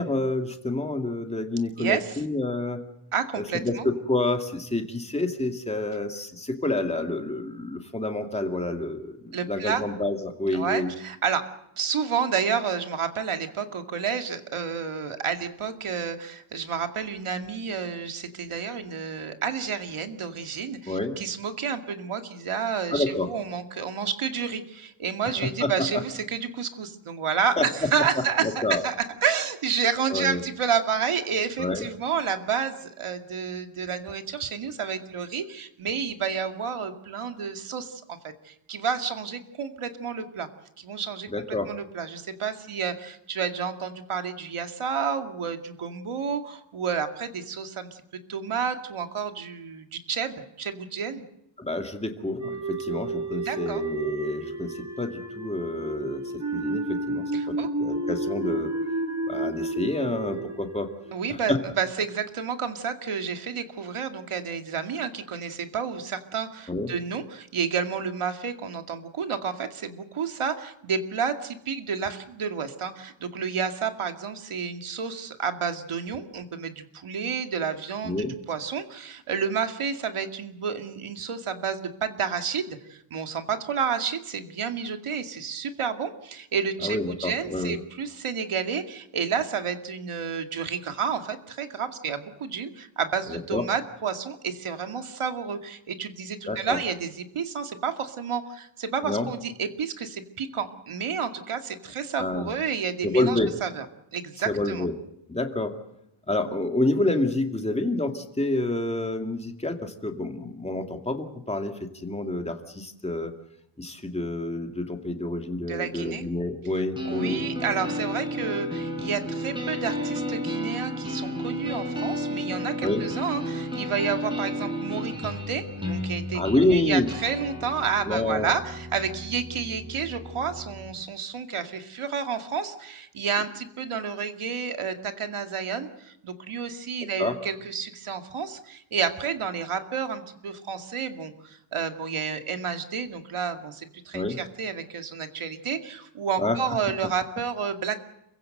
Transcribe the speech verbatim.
Heu, justement de de la Yes. Guinée Conakry, heu Ah heu, c'est à base de complètement. quoi? C'est c'est épicé? C'est c'est, heu, c'est c'est quoi la la le le le fondamental, voilà, le Le plat? l'ingrédient de base? Oui, Ouais. oui. Alors souvent d'ailleurs, heu, je me rappelle à l'époque au collège, heu, à l'époque, heu, je me rappelle une amie, heu, c'était d'ailleurs une, heu, Algérienne d'origine Oui. qui se moquait un peu de moi, qui disait: «Ah, heu, Ah chez vous d'accord. on manque on mange que du riz» et moi je lui ai dit: «Bah, chez vous c'est que du couscous», donc voilà. D'accord. Je lui ai rendu un Ouais. petit peu l'appareil et Ouais. effectivement la base, heu, de de la nourriture chez nous, ça va être le riz, mais il va y avoir, heu, plein de sauces, en fait, qui va changer complètement le plat, qui vont changer complètement D'accord. le plat. Je sais pas si, heu, tu as déjà entendu parler du yassa ou, heu, du gombo ou, heu, après des sauces un petit peu tomates ou encore du du tchèb, tchèboudjienne? Ah bah, je découvre effectivement, je connaissais D'accord. je connaissais pas du tout, heu, cette cuisine effectivement, ça pourrait Oh. être l'occasion de, bah, d'essayer, hein, pourquoi pas? Oui, bah bah, c'est exactement comme ça que j'ai fait découvrir donc à des amis, hein, qui connaissaient pas ou certains de Oui. nom. Il y a également le mafé qu'on entend beaucoup, donc en fait, c'est beaucoup ça, des plats typiques de l'Afrique de l'Ouest, hein. Donc le yassa, par exemple, c'est une sauce à base d'oignons, on peut mettre du poulet, de la viande, du Oui. poisson. Heu, le mafé, ça va être une bo une une sauce à base de pâte d'arachide, mais on sent pas trop l'arachide, c'est bien mijoté et c'est super bon et le Ah oui, d'accord. tchèboudjienne, Oui, c'est oui. plus sénégalais et là, ça va être une, heu, du riz gras, en fait, très gras parce qu'il y a beaucoup d'huile, à base de D'accord. tomates, poisson et c'est vraiment savoureux et tu le disais tout à l'heure, il y D'accord. a des épices, hein, c'est pas forcément c'est pas parce qu'on Non? dit épices que c'est piquant, mais en tout cas, c'est très Ah, savoureux et il y a des c'est mélanges de relevé. saveurs. C'est Exactement. relevé. D'accord. Alors au au niveau de la musique, vous avez une identité, heu, musicale? Parce que bon, on n'entend pas beaucoup parler effectivement de d'artistes, heu, issus de de ton pays d'origine, De de la de la Guinée? Guinée. Oui, oui, oui. Oui, alors c'est vrai qu'il y a très peu d'artistes guinéens qui sont connus en France, mais il y en a Oui. quelques-uns, hein. Il va y avoir, par exemple, Mori Kanté, donc qui a été Ah oui, connu il y a oui! très longtemps. Ah Ouais, bah, ouais. voilà, avec Yéké Yéké, je crois, son son son qui a fait fureur en France. Il y a un petit peu dans le reggae, heu, Takana Zion, donc lui aussi, il a eu D'accord. quelques succès en France et après dans les rappeurs un petit peu français, bon, heu, bon, il y a MHD, donc là, bon, c'est plus très une Oui. fierté avec, heu, son actualité ou Ah! encore, heu, le rappeur, heu, Black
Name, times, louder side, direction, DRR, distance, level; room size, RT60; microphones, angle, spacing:
voice 1, 0.0-2.8 3.4-3.8 4.1-10.9 20.9-21.2 22.9-23.3 25.4-25.9 27.6-27.9 28.4-28.9 30.1-30.4 31.6-31.9 41.3-41.7 51.6-56.2 56.5-58.7 59.3-60.9 61.3-61.6 66.7-66.9 78.0-78.3 86.8-87.8 93.3-93.6 96.5-96.8 99.0-99.3 102.2-102.5 103.0-103.5 104.5-104.9 105.3-105.7 106.3-113.3 113.8-117.4 122.8-123.0 126.3-127.1 128.1-128.5 137.2-137.4 144.1-144.4 146.4-146.6, left 2 dB, 10° left, 5 dB, 2.3 m, -28 dB
voice 2, 1.8-2.2 3.1-3.9 9.3-9.8 10.5-11.5 11.8-28.9 29.2-40.5 40.8-41.3 41.7-48.0 48.3-51.2 53.3-53.8 57.3-57.7 61.1-78.1 78.5-103.9 104.1-104.9 115.7-116.2 117.1-148.0, right 6 dB, 80° right, 7 dB, 2.3 m, -30 dB
sound 1, 52.4-61.6, right 2 dB, 35° right, 2.5 m, -31 dB
sound 2, 117.0-130.9, left 1 dB, 10° right, 5.4 m, -33 dB
29.5 x 16.0 x 7.9 m, 0.82 s
wide cardioid pair, 175°, 50 cm